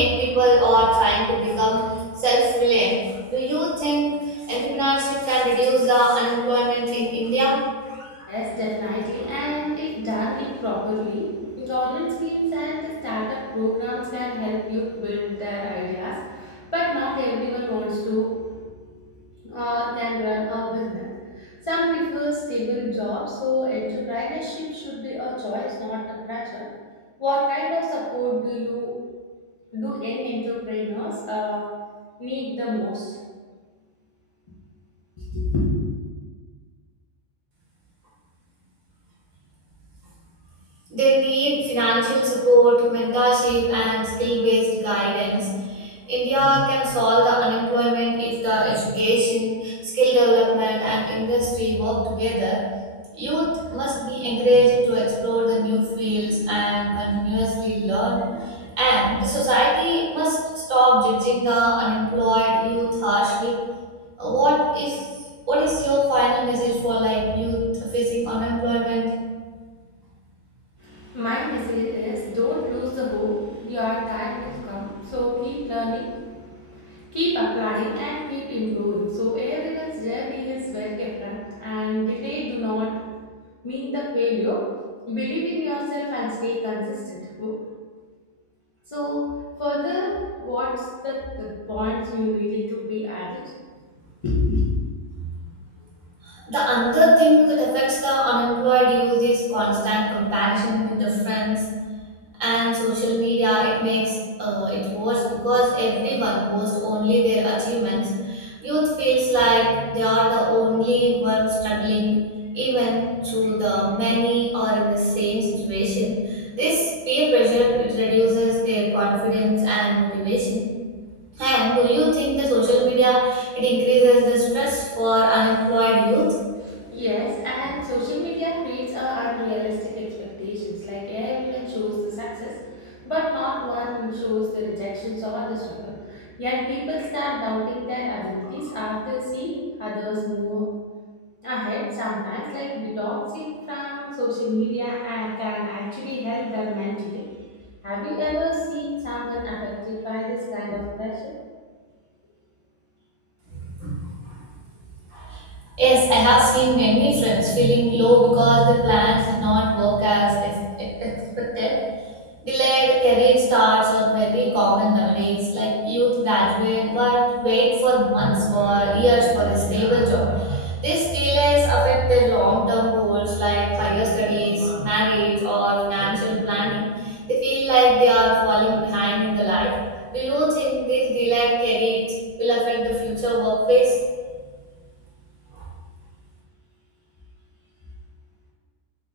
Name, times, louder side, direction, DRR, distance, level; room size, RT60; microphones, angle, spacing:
voice 1, 0.0-3.0 3.3-7.6 7.9-8.0 40.9-52.6 53.2-53.5 53.7-63.5 64.2-65.0 65.5-67.6 67.9-69.1 96.5-101.6 102.4-112.2 112.5-120.6 121.4-126.2 153.8-154.0 155.1-155.4 155.8-161.7 162.4-179.7 180.1-182.0 182.4-183.9 185.5-185.6, right 1 dB, 75° right, -7 dB, 1.5 m, -20 dB
voice 2, 8.3-19.0 19.4-26.7 27.2-28.9 29.7-31.6 32.2-33.2 35.3-35.7 70.8-83.2 83.6-84.6 85.1-87.6 88.9-89.3 89.6-93.5 94.2-94.6 124.2-124.3 126.6-140.7 141.4-147.2 147.8-151.3, left 1 dB, 55° left, -7 dB, 0.3 m, -27 dB
3.7 x 2.1 x 3.6 m, 1.5 s
omnidirectional pair, 1.3 m